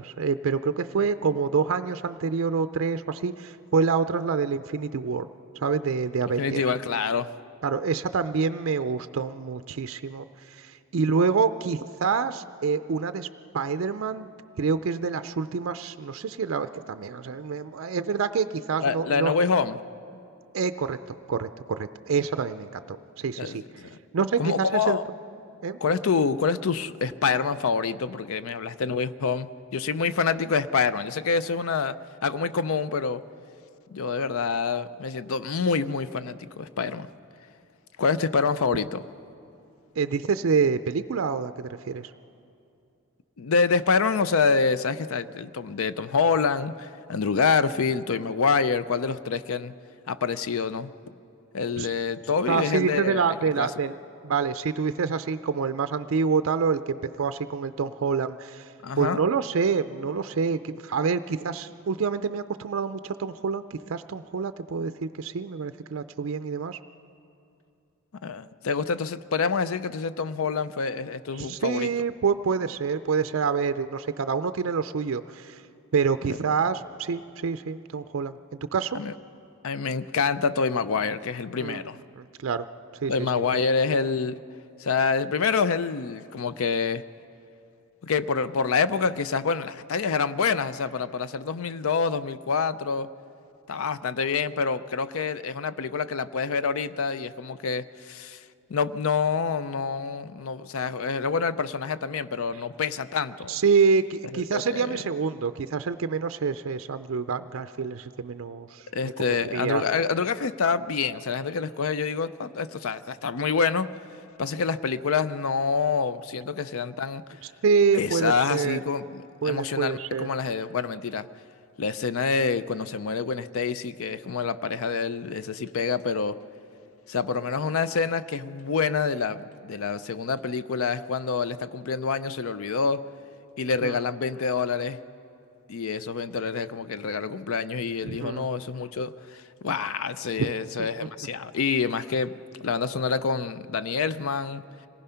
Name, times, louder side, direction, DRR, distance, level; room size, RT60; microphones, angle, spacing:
voice 1, 0.0-5.3 5.6-6.6 7.6-13.3 13.5-14.3 14.6-19.3 20.5-23.9 24.1-25.0 25.6-25.8 40.0-42.1 51.8-51.9 52.5-54.0 54.2-58.7 59.0-66.8 71.3-75.6 75.9-78.4 78.7-79.0 81.6-81.8 82.2-82.6 83.0-83.3 103.5-108.9 109.2-109.8 117.4-118.8 119.4-120.3 133.8-134.0 138.0-138.5 140.4-140.5, right 5 dB, 65° right, 11 dB, 0.4 m, -27 dB
voice 2, 6.4-7.3 18.8-19.8 23.4-23.6 24.4-25.0 25.8-32.0 32.2-33.2 33.9-37.1 38.0-39.0 43.4-49.7 50.1-50.9 51.5-53.3 53.6-53.7 58.8-59.2 68.2-71.9 76.3-76.4 78.9-79.1 79.6-82.0 83.1-84.4 84.8-87.0 88.0-93.1 93.7-98.4 98.7-103.6 104.5-105.0 108.9-113.9 114.4-117.2 117.9-121.3 121.8-126.4 127.1-133.0 133.6-135.0 135.7-142.3 142.6-144.6, left 5 dB, 75° left, 15 dB, 0.5 m, -26 dB
26.0 x 19.0 x 5.7 m, 2.6 s
head